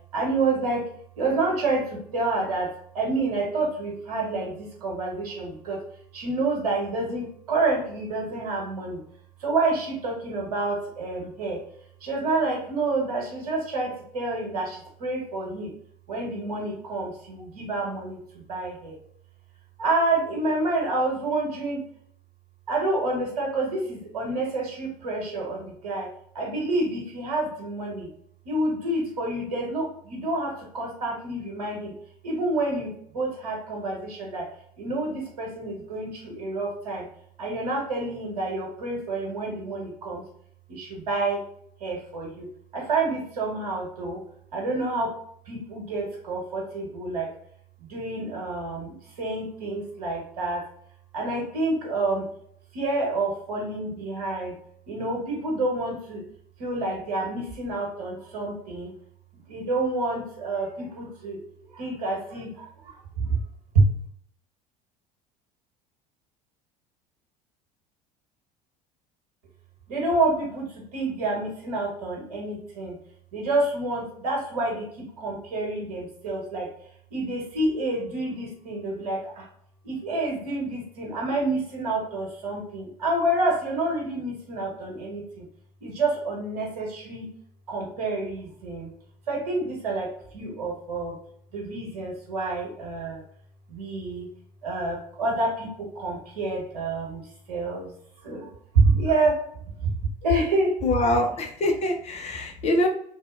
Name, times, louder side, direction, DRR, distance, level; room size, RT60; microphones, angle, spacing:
voice 1, 0.1-0.9 1.2-5.8 6.1-9.0 9.4-11.6 12.0-15.7 16.1-19.0 19.8-21.8 22.7-26.1 26.3-28.1 28.4-31.9 32.2-34.5 34.8-37.1 37.4-40.2 40.7-41.5 41.8-42.5 42.7-44.2 44.5-45.1 45.5-47.3 47.9-50.6 51.1-52.3 52.7-54.6 54.9-56.2 56.6-58.9 59.5-61.4 61.7-63.4 63.7-63.9 69.9-73.0 73.3-76.7 77.1-79.5 79.8-85.5 85.8-87.3 87.7-88.9 89.3-91.2 91.5-93.2 93.7-94.3 94.6-97.9 98.2-99.4 99.8-100.0 100.2-100.8, right 2 dB, 70° right, -1 dB, 1.1 m, -28 dB
voice 2, 100.8-102.9, left 1 dB, 35° left, 3 dB, 0.7 m, -24 dB
3.2 x 2.3 x 2.5 m, 0.65 s
figure-of-eight pair, 65°, 20 cm